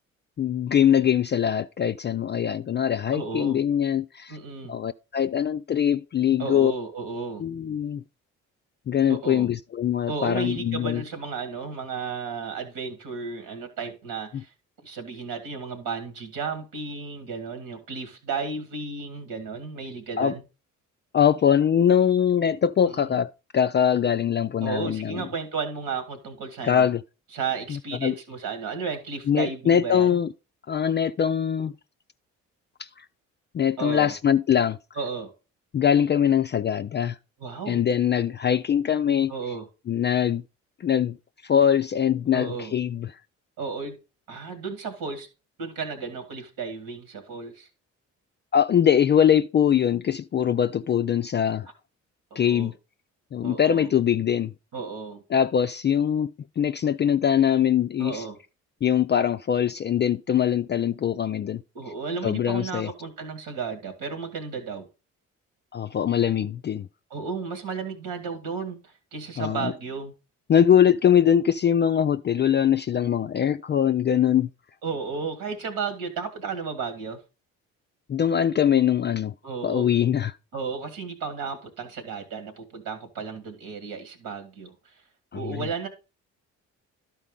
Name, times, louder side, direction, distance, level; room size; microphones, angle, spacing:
voice 1, 0.4-4.4 4.7-6.7 7.4-8.0 8.9-11.0 20.2-20.3 21.1-25.3 26.6-27.0 27.7-28.1 29.3-30.3 30.7-31.7 32.8-33.1 33.5-34.8 35.7-37.2 37.7-39.3 39.9-40.4 40.8-41.2 41.4-43.1 48.5-51.7 52.4-52.7 53.3-54.5 55.3-56.3 56.6-58.2 58.8-61.6 62.2-62.9 65.7-66.9 69.4-69.7 70.5-74.5 78.1-79.3 79.6-80.3 85.3-85.7, left 9 dB, 30° left, 0.4 m, -22 dB
voice 2, 3.1-3.6 4.3-4.7 6.4-7.4 9.1-9.5 10.1-14.5 14.8-20.4 22.9-23.0 24.6-26.9 27.3-30.2 33.8-34.1 35.0-35.3 37.4-37.8 39.3-39.7 42.3-42.7 43.6-44.0 44.3-45.3 45.6-47.7 52.3-52.7 53.4-53.9 54.7-55.2 58.0-58.4 61.7-64.9 67.1-70.1 74.8-77.2 79.4-79.9 80.5-84.9 85.3-85.9, right 5 dB, 70° right, 1.9 m, -33 dB
12.0 x 4.5 x 3.7 m
hypercardioid pair, 50°, 38 cm